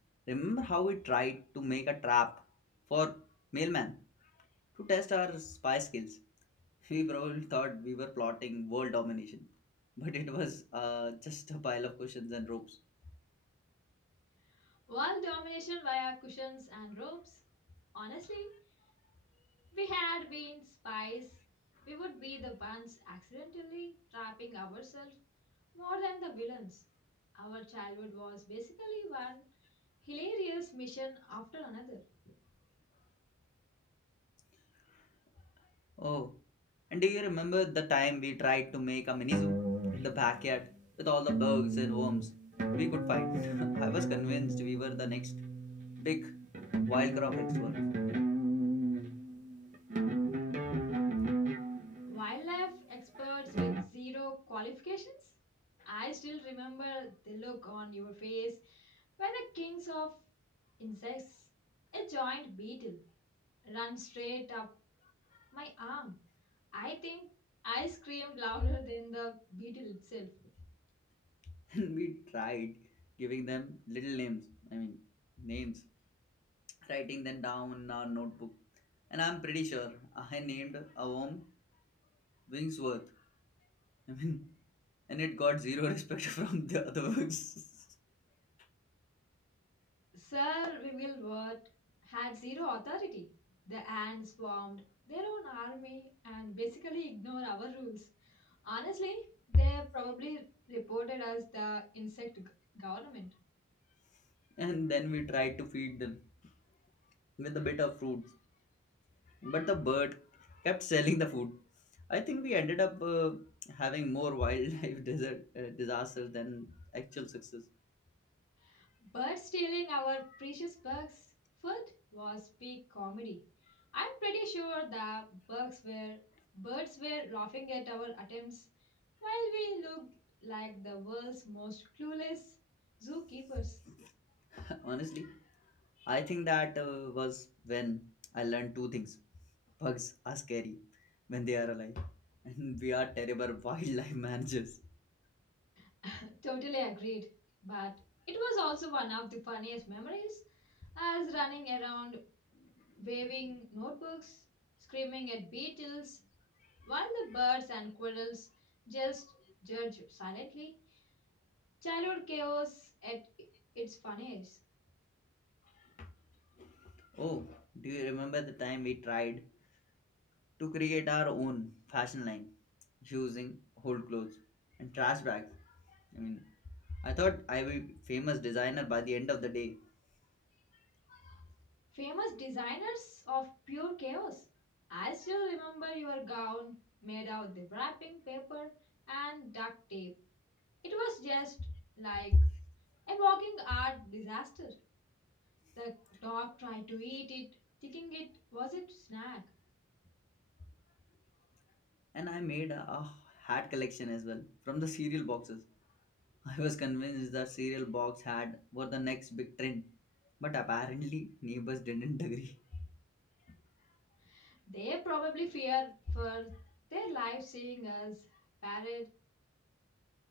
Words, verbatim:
Remember how we tried to make a trap for mailman to test our spy skills? We probably thought we were plotting world domination, but it was uh, just a pile of cushions and ropes. World domination via cushions and ropes. Honestly, we had been spies. We would be the ones accidentally trapping ourselves more than the villains. Our childhood was basically one hilarious mission after another. Oh, and do you remember the time we tried to make a mini zoo in the backyard with all the bugs and worms we could find? I was convinced we were the next big wild crop explorers. Wildlife experts with zero qualifications? I still remember the look on your face when the kings of insects, a giant beetle, ran straight up my arm. I think I screamed louder than the beetle itself. And we tried giving them little names. I mean, names, writing them down in our notebook. And I'm pretty sure I named a worm Wingsworth. I mean, and it got zero respect from the other works. Sir Wimmelwort had zero authority. The ants formed their own army and basically ignored our rules. Honestly, they probably reported us the insect g- government. And then we tried to feed them with a bit of fruit. But the bird kept selling the food. I think we ended up uh, having more wildlife desert, uh, disasters than actual success. But stealing our precious bugs' food was peak comedy. I'm pretty sure the bugs were birds were laughing at our attempts while we looked like the world's most clueless zookeepers. Honestly, I think that uh, was when I learned two things. Bugs are scary when they are alive, and we are terrible wildlife managers. Totally agreed. But it was also one of the funniest memories as running around waving notebooks, screaming at beetles, while the birds and squirrels just judge silently. Childhood chaos at its funniest. Oh, do you remember the time we tried to create our own fashion line using old clothes and trash bags? I mean, I thought I would be famous designer by the end of the day. Famous designers of pure chaos. I still remember your gown made out of wrapping paper and duct tape. It was just like a walking art disaster. The dog tried to eat it, thinking it was a snack. And I made a, a hat collection as well from the cereal boxes. I was convinced that cereal box had were the next big trend, but apparently neighbors didn't agree. They probably feared for their life seeing us parade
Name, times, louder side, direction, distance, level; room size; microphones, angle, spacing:
voice 1, 0.3-2.4 2.9-3.2 3.5-4.0 4.8-6.2 6.8-9.5 10.0-12.8 36.0-36.4 36.9-39.6 39.9-40.7 41.0-42.3 42.7-45.3 46.0-46.3 46.9-47.8 71.7-72.8 73.2-75.0 75.4-75.8 76.8-78.5 79.1-81.4 82.5-83.1 84.1-84.5 85.1-87.6 104.6-106.2 107.4-108.3 109.4-110.2 110.6-111.6 112.1-117.7 134.5-135.4 136.0-138.0 138.3-139.1 139.8-140.8 141.3-142.1 142.4-144.8 166.0-166.1 166.6-169.5 170.6-172.5 173.0-173.6 173.8-174.4 174.8-175.6 176.1-176.4 177.0-179.8 181.1-181.3 202.1-205.6 206.4-209.9 210.4-212.5, left 4 dB, 35° left, 0.4 m, -36 dB
voice 2, 14.9-17.2 17.9-18.5 19.7-21.2 21.9-25.1 25.7-26.7 27.4-29.4 30.0-32.0 52.1-55.2 55.8-60.1 60.8-61.2 61.9-63.0 63.6-64.7 65.5-66.1 66.7-67.3 67.6-70.3 90.1-91.6 92.0-93.3 93.7-94.8 95.1-98.0 98.6-99.2 99.6-102.5 102.7-103.3 118.7-118.8 119.1-121.2 121.6-121.8 122.1-123.4 123.9-125.2 125.5-126.2 126.5-128.6 129.2-130.1 130.4-132.4 133.0-133.8 145.8-147.3 147.6-147.9 148.3-150.4 150.9-152.2 153.0-154.4 154.9-156.2 156.9-158.5 158.9-159.2 159.6-160.7 161.8-163.2 163.7-164.6 181.9-184.4 184.9-186.7 187.0-188.7 189.1-190.1 190.8-191.5 192.0-192.3 193.1-194.7 195.8-195.9 196.2-197.4 197.8-198.2 198.5-199.4 214.3-216.5 216.9-218.2 218.6-219.1, left 1 dB, 75° left, 1.4 m, -39 dB
sound 1, 39.3-40.6 41.3-52.4 53.1-53.8, right 2 dB, 35° right, 0.5 m, -35 dB
3.7 x 2.2 x 4.0 m
head